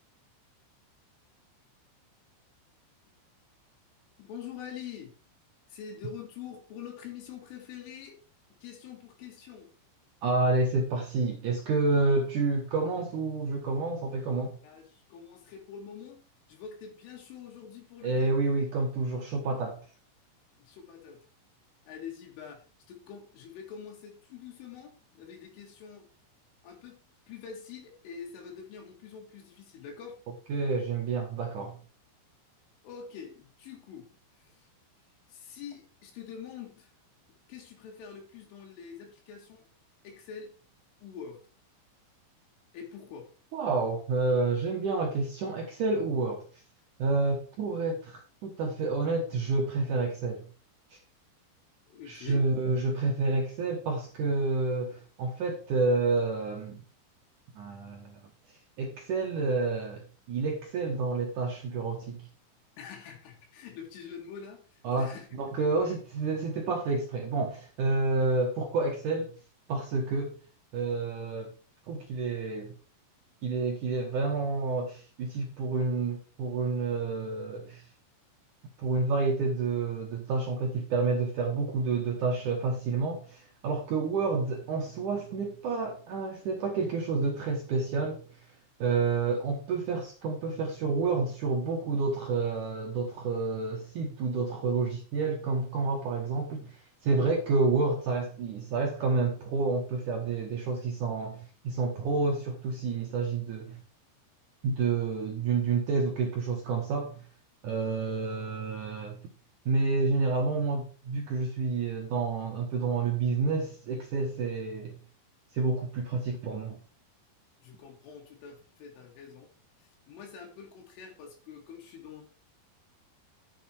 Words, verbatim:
Bonjour Ali, c'est de retour pour notre émission préférée, question pour question. Allez, c'est parti. Est-ce que tu commences ou je commence? On fait comment? Bah, je commencerai pour le moment. Je vois que tu es bien chaud aujourd'hui pour le Eh oui, débat. oui, comme toujours, chaud patate. Chaud patate. Allez-y, bah, je, te com- je vais commencer tout doucement avec des questions un peu plus faciles et ça va devenir de plus en plus difficile, d'accord? Ok, j'aime bien, d'accord. Ok, du coup, si je te demande qu'est-ce que tu préfères le plus dans les applications Excel ou Word et pourquoi? Waouh, euh, j'aime bien la question Excel ou Word. Euh, pour être tout à fait honnête, je préfère Excel. Ok. Je, je préfère Excel parce que, en fait, euh, euh, Excel, euh, il excelle dans les tâches bureautiques. Le petit jeu de mots là. Voilà. Donc, euh, oh, c'était c'était pas fait exprès. Bon, euh, pourquoi Excel? Parce que euh, je trouve qu'il est, qu'il est, qu'il est vraiment utile pour une, pour une, euh, pour une variété de, de tâches. En fait, il permet de faire beaucoup de, de tâches facilement. Alors que Word, en soi, ce n'est pas, un- ce n'est pas quelque chose de très spécial. Euh, on peut faire ce qu'on peut faire sur Word sur beaucoup d'autres euh, d'autres euh, sites ou d'autres logiciels comme Canva par exemple. C'est vrai que Word, ça reste, ça reste quand même pro. On peut faire des, des choses qui sont, qui sont pro, surtout s'il s'agit de, de, d'une, d'une thèse ou quelque chose comme ça. Euh, mais généralement, moi, vu que je suis dans, un peu dans le business, Excel, c'est, c'est beaucoup plus pratique pour moi. Je comprends tout à fait, t'as raison. Moi, c'est un peu le contraire parce que comme je suis dans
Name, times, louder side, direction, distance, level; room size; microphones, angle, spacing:
voice 1, 4.2-5.1 5.7-8.2 8.6-9.7 14.6-16.2 16.5-18.4 20.6-21.2 21.8-26.1 26.6-27.0 27.3-30.2 32.8-34.1 34.6-34.7 35.3-36.9 37.5-39.7 40.0-40.5 41.0-41.4 42.7-43.3 51.9-52.5 62.8-65.3 117.6-119.5 119.8-122.2, left 7 dB, 85° left, 4.6 m, -45 dB
voice 2, 10.2-14.6 18.0-19.8 30.5-31.8 43.5-46.5 47.0-50.5 50.9-51.0 52.1-56.8 57.6-58.2 58.8-62.2 64.8-69.3 69.7-70.4 70.7-71.5 71.9-72.7 73.4-77.9 78.8-88.2 88.8-103.8 104.6-107.2 107.6-109.2 109.7-115.0 115.5-116.8, right 3 dB, 80° right, 1.8 m, -29 dB
10.5 x 6.3 x 4.5 m
omnidirectional pair, 5.5 m